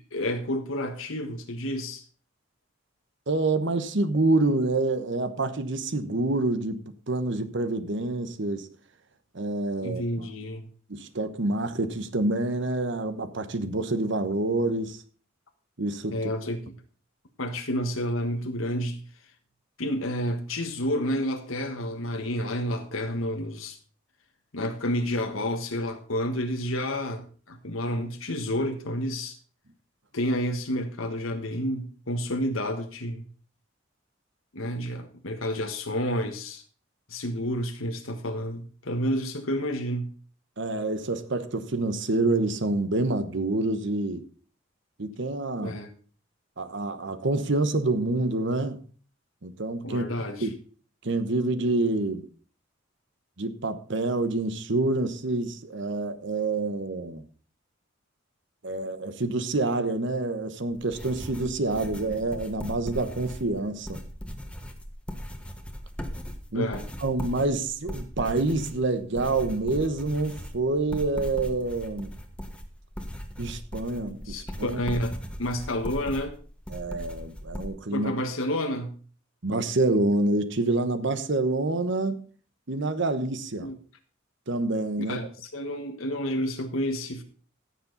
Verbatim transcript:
é corporativo, você diz? É mais seguro, é, é a parte de seguro, de planos de previdências, Entendi. stock markets também, né? A parte de bolsa de valores, isso É, tudo. eu sei que a parte financeira lá é muito grande. Pin- é, tesouro na Inglaterra, marinha lá na Inglaterra, no- nos, na época medieval, sei lá quando, eles já acumularam muito tesouro, então eles têm aí esse mercado já bem consolidado de, né, de a- mercado de ações, seguros que a gente está falando. Pelo menos isso é o que eu imagino. É, esse aspecto financeiro, eles são bem maduros e, e tem a, É, a, a a confiança do mundo, né? Então, quem, verdade. quem vive de, de papel, de insurances, é, é, é fiduciária, né? São questões fiduciárias, é, é na base da confiança. É, Então, mas o país legal mesmo foi é, Espanha. Espanha Espanha mais calor, né? é um Foi para clima. Barcelona? Barcelona. Eu estive lá na Barcelona e na Galícia também, né? Cara, eu não, eu não lembro se eu conheci.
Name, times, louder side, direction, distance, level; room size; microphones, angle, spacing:
voice 1, 0.1-2.0 9.8-10.7 16.1-16.7 17.4-19.0 19.8-23.8 24.5-29.4 30.1-33.2 34.5-36.6 37.1-40.1 45.6-45.9 49.8-50.5 66.5-66.8 74.3-76.3 77.9-79.0 83.6-83.7 85.1-87.2, equal, 90° left, 1.5 m, -30 dB
voice 2, 3.3-8.7 9.3-10.0 10.9-15.0 15.8-16.3 40.6-44.3 45.0-45.8 46.6-48.8 49.4-50.0 50.4-50.6 51.0-52.3 53.4-57.2 58.6-64.0 66.5-66.7 67.0-72.1 73.4-74.8 76.7-78.1 79.4-82.2 82.7-83.7 84.5-85.2, right 2 dB, 65° right, 1.1 m, -27 dB
sound 1, 60.7-77.7, equal, 5° left, 1.4 m, -38 dB
15.5 x 7.3 x 4.0 m
head